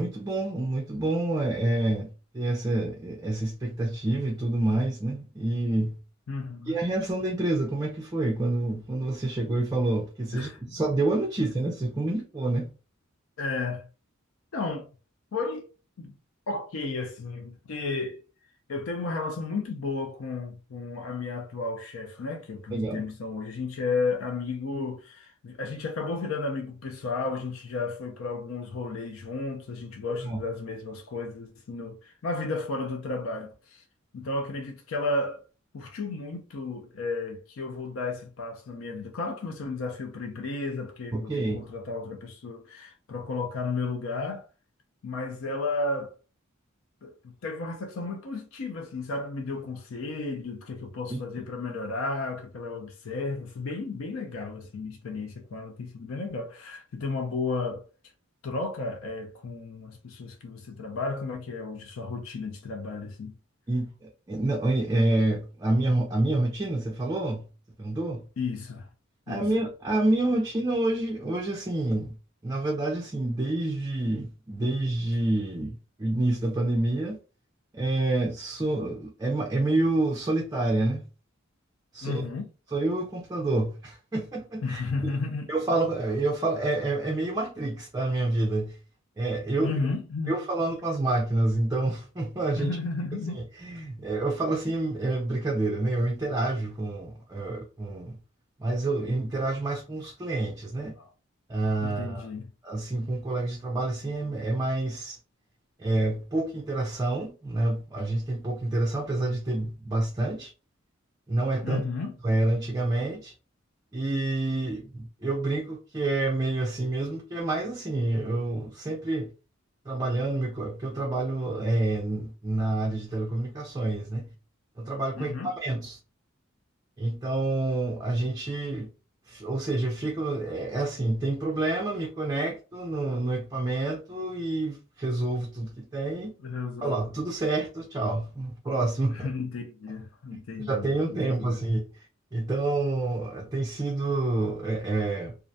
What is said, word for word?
Muito bom, muito bom é, é, ter essa, essa expectativa e tudo mais, né? E, e a Uhum. reação da empresa, como é que foi quando, quando você chegou e falou? Porque você só deu a notícia, né? Você comunicou, né? É, então, foi ok, assim, porque eu tenho uma relação muito boa com, com a minha atual chefe, né, que eu pedi Legal. demissão hoje. A gente é amigo, a gente acabou virando amigo pessoal, a gente já foi para alguns rolês juntos, a gente gosta Legal. das mesmas coisas, assim, no, na vida fora do trabalho. Então, eu acredito que ela curtiu muito é, que eu vou dar esse passo na minha vida. Claro que vai ser um desafio para a empresa, porque eu vou Ok. ter que contratar outra pessoa para colocar no meu lugar, mas ela teve uma recepção muito positiva, assim, sabe? Me deu conselho do que é que eu posso fazer para melhorar, o que é que ela observa. Foi bem, bem legal, assim, minha experiência com ela tem sido bem legal. Você tem uma boa troca é, com as pessoas que você trabalha? Como é que é hoje a sua rotina de trabalho, assim? E, é, não, é, a minha, ro- a minha rotina, você falou? Você perguntou? Isso, A isso. minha, a minha rotina hoje, hoje, assim, na verdade, assim, desde, desde o início da pandemia, é, sou, é, ma- é meio solitária, né? Sou, Uhum. sou eu e o computador. Eu falo, eu falo, é, é, é meio Matrix, tá, a minha vida. É, eu, eu Uhum. falando com as máquinas, então a gente, assim, é, eu falo assim, é brincadeira, né? Eu interajo com, é, com, mas eu interajo mais com os clientes, né? Ah, Entendi. assim, com colegas de trabalho, assim, é, é mais, é, pouca interação, né? A gente tem pouca interação, apesar de ter bastante, não é tanto Uhum. quanto era antigamente. E eu brinco que é meio assim mesmo, porque é mais assim, eu sempre trabalhando, me co- porque eu trabalho é, na área de telecomunicações, né? Eu trabalho com Uhum. equipamentos. Então, a gente, ou seja, fica, é, é assim, tem problema, me conecto no, no equipamento e resolvo tudo que tem. Falo, ó, Resolve. tudo certo, tchau. Próximo. Entendi, Já entendi, tem um tempo, entendi. assim. Então, tem sido, é, é,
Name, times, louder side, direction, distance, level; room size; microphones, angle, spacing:
voice 1, 0.0-6.0 6.7-12.7 22.7-23.1 30.2-30.4 41.1-41.7 51.1-51.2 63.7-67.5 67.8-68.3 69.3-72.2 72.4-77.2 77.7-81.0 81.9-82.3 82.7-84.8 85.5-88.8 89.2-89.7 90.3-92.7 93.3-98.2 98.6-100.9 101.5-102.3 102.6-105.2 105.8-110.5 111.3-111.8 112.2-113.3 113.9-119.3 119.9-124.3 124.8-126.0 127.0-128.9 129.3-136.3 136.8-139.3 140.6-141.8 142.3-145.4, right 2 dB, 20° right, 0.4 m, -28 dB
voice 2, 6.3-6.8 10.3-10.8 11.4-11.5 13.4-13.9 14.5-14.9 15.3-15.7 16.0-16.1 16.5-18.2 18.7-33.8 34.1-35.4 35.7-44.5 45.0-46.2 47.0-57.8 58.4-63.4 68.4-68.9 69.3-69.5 82.0-82.5 84.6-85.5 89.6-90.4 92.6-93.4 101.0-101.1 101.8-102.5 111.6-112.1 125.2-125.5 136.4-137.0 139.1-141.5, left 3 dB, 75° left, 0.5 m, -33 dB
2.4 x 2.1 x 2.6 m
head